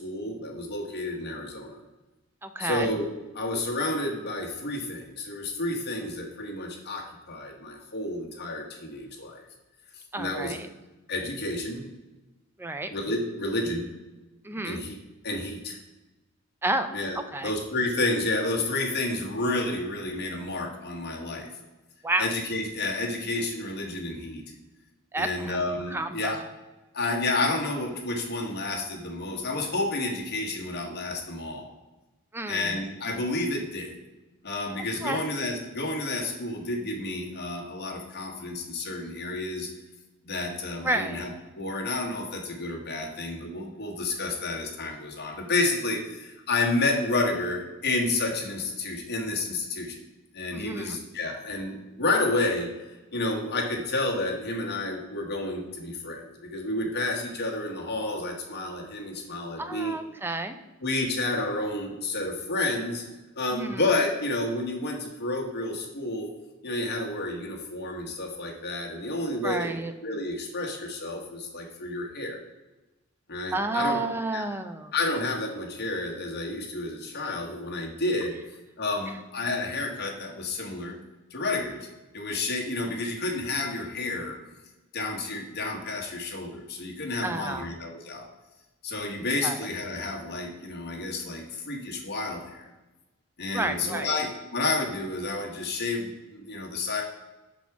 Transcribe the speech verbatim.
pool that was located in Arizona. Okay. So I was surrounded by three things. There was three things that pretty much occupied my whole entire teenage life, and that was Alright. education, Right. reli- religion, and Mhm. heat. And heat. Oh, Yeah, okay. those three things. Yeah, those three things really, really made a mark on my life. Wow. Education, yeah, education, religion, and heat. That's a And heck of a um, yeah, combo. I, yeah, I don't know which, which one lasted the most. I was hoping education would outlast them all, Mm. and I believe it did. Um, because Okay. going to that going to that school did give me uh, a lot of confidence in certain areas that um, I didn't Right. have before, and I don't know if that's a good or bad thing, but we'll, we'll discuss that as time goes on. But basically, I met Rudiger in such an institution, in this institution, and he Mhm. was yeah, and right away, you know, I could tell that him and I were going to be friends because we would pass each other in the halls. I'd smile at him, he'd smile at Oh, me. okay. We each had our own set of friends. Um, Mhm. but you know, when you went to parochial school, you know, you had to wear a uniform and stuff like that. And the only way that you Right. could really express yourself was like through your hair, right? I don't, Oh. I don't have that much hair as I used to as a child. But when I did, um, I had a haircut that was similar to Rudiger's. It was shaped, you know, because you couldn't have your hair down to your down past your shoulders, so you couldn't have long hair Oh, that was out. So you basically okay. had to have like, you know, I guess like freakish wild hair. And Right, so what right. I what I would do is I would just shave, you know, the side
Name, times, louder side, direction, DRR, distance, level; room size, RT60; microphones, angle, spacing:
voice 1, 0.0-1.8 2.6-3.1 3.3-9.4 10.2-10.5 11.1-11.8 12.9-13.9 14.6-15.0 15.2-15.8 16.9-21.5 22.2-24.4 25.1-26.4 26.9-31.7 32.5-34.0 34.4-39.7 40.2-41.3 41.6-50.0 50.3-52.7 53.1-59.9 60.8-63.0 63.3-66.3 66.6-72.4 73.3-74.0 74.3-74.5 74.9-78.4 78.8-81.0 81.3-81.9 82.1-84.4 84.9-88.3 88.8-92.7 93.4-97.0, left 2 dB, 50° left, 0 dB, 1.3 m, -30 dB
voice 2, 2.4-2.9 10.1-10.7 12.6-12.9 14.4-14.8 16.6-16.9 17.3-17.5 22.0-22.3 25.1-26.4 32.3-32.8 35.0-35.2 40.8-41.3 50.5-51.0 59.6-60.6 63.5-63.8 69.4-69.9 73.5-74.9 87.2-87.7 89.4-89.7 93.5-94.1, right 2 dB, 10° right, 9 dB, 0.4 m, -30 dB
5.9 x 4.2 x 4.5 m, 1.1 s
head